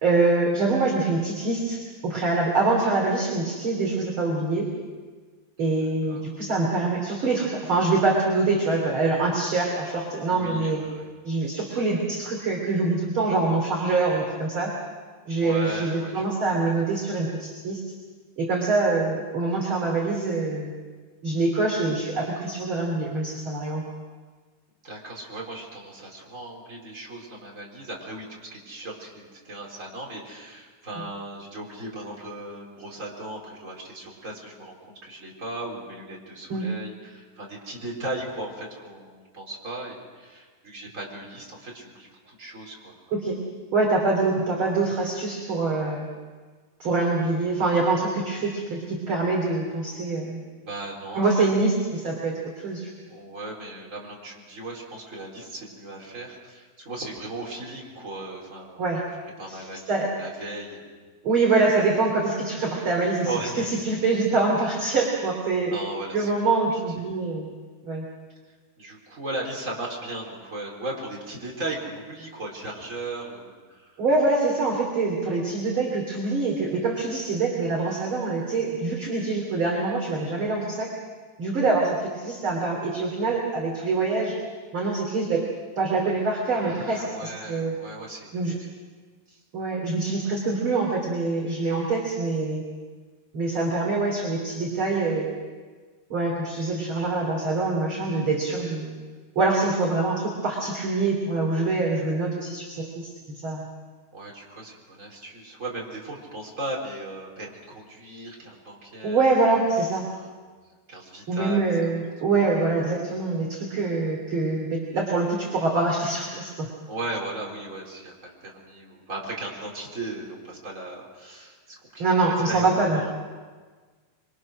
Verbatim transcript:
Heu, j'avoue, moi, je me fais une petite liste au préalable. Avant de faire la valise, je fais une petite liste des choses à pas oublier et D'accord. du coup, ça me permet surtout les trucs enfin, je vais pas tout noter, tu vois? Je alors un t-shirt, un short, non, Oui, mais ouais. je vais surtout les petits trucs, heu, que j'oublie tout le temps, genre mon chargeur ou des trucs comme ça. J'ai Ouais, j'ai ouais, je tendance vois. à me le noter sur une petite liste et comme ça, heu, au moment de faire ma valise, heu, je les coche et je suis à peu près sûre de rien oublier, même si ça m'arrive encore. D'accord, parce que ouais, moi j'ai tendance à souvent oublier des choses dans ma valise. Après oui, tout ce qui est t-shirt et cetera, ça non, mais Mmh. enfin, j'ai déjà oublié par exemple, heu, une brosse à dents, après je dois acheter sur place, mais je me rends compte que je l'ai pas ou mes lunettes de Mmh. soleil. Enfin des petits détails quoi, en fait, où on n'y pense pas et vu que j'ai pas de liste, en fait, j'oublie beaucoup de choses quoi. OK. Ouais, tu as pas d'au tu as pas d'autres astuces pour, heu, pour rien oublier? Enfin, il y a pas un truc que tu fais qui peut qui te permet de penser, heu Bah non, moi, c'est une liste, mais ça peut être autre chose, tu vois? ouais, mais là maintenant que tu me dis, ouais, je pense que la liste, c'est le mieux à faire. Parce que moi, c'est vraiment au feeling quoi, heu, enfin, Ouais. je prépare ma valise, Ça heu, la veille. oui, voilà, ça dépend quand est-ce que tu prépares ta valise aussi, parce que Ouais. si tu le fais juste avant de partir, bon, c'est Non, voilà, le c'est moment où tu oublies, heu, ouais. du coup, ouais, la liste, ça marche bien donc ouais, ouais, pour des petits détails qu'on oublie quoi, le chargeur, heu, Ouais, voilà, c'est ça, en fait, tu pour les petits détails que tu oublies et que mais comme tu dis, c'est bête, mais la brosse à dents, heu, tu sais, vu que tu l'utilises jusqu'au dernier moment, tu la mets jamais dans ton sac. Du coup, d'avoir cette petite liste, ça me permet et puis, au final, avec tous les voyages, maintenant cette liste, beh, pas je la connais par cœur, mais bah, presque parce ouais, que ouais, ouais, c'est une donc je bonne ouais, je l'utilise presque plus, en fait, mais je l'ai en tête, mais mais ça me permet, ouais, sur les petits détails, heu, ouais, comme je te disais, le chargeur, la brosse à dents, le machin, de d'être sûre de ou alors s'il faut vraiment un truc particulier pour là où je vais, heu, je le note aussi sur cette liste, comme ça ouais, du coup, ouais, c'est une bonne astuce. Ouais, même des fois, on n'y pense pas, mais heu, permis de conduire, carte bancaire, ouais, voilà, c'est ça. carte Ou même, vitale, c'est heu important. ouais, voilà, exactement, des trucs, heu, que beh, là, pour le coup, tu pourras pas racheter sur place, quoi. Ouais, voilà, oui, ouais, s'il y a pas le permis ou enfin, après carte d'identité, heu, on passe pas la c'est Non, compliqué non, on s'en va d'accès. pas, nous.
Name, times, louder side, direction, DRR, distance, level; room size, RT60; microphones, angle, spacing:
voice 1, 0.0-4.7 5.6-10.8 11.2-14.7 15.3-17.8 18.4-20.7 21.2-23.9 36.5-36.7 43.1-43.4 43.7-46.1 46.8-50.4 51.1-52.9 58.8-59.0 59.5-60.1 61.2-63.3 63.6-65.7 66.1-67.5 67.8-68.1 74.0-80.9 81.4-84.4 84.7-85.5 85.8-87.7 88.3-88.5 89.5-92.6 93.3-95.3 96.1-98.9 99.3-103.7 109.0-110.1 111.3-116.7 122.0-123.1, right 3 dB, 30° right, -1 dB, 2.7 m, -25 dB
voice 2, 10.3-11.0 15.4-16.4 24.8-42.9 50.6-51.5 53.1-58.9 59.4-60.9 63.2-63.8 65.6-66.3 66.7-66.8 68.8-74.0 86.5-88.4 89.3-89.4 104.1-109.2 110.1-110.3 110.9-111.9 116.9-123.1, right 2 dB, 15° right, -2 dB, 3.9 m, -37 dB
26.5 x 24.0 x 6.4 m, 1.5 s
omnidirectional pair, 6.0 m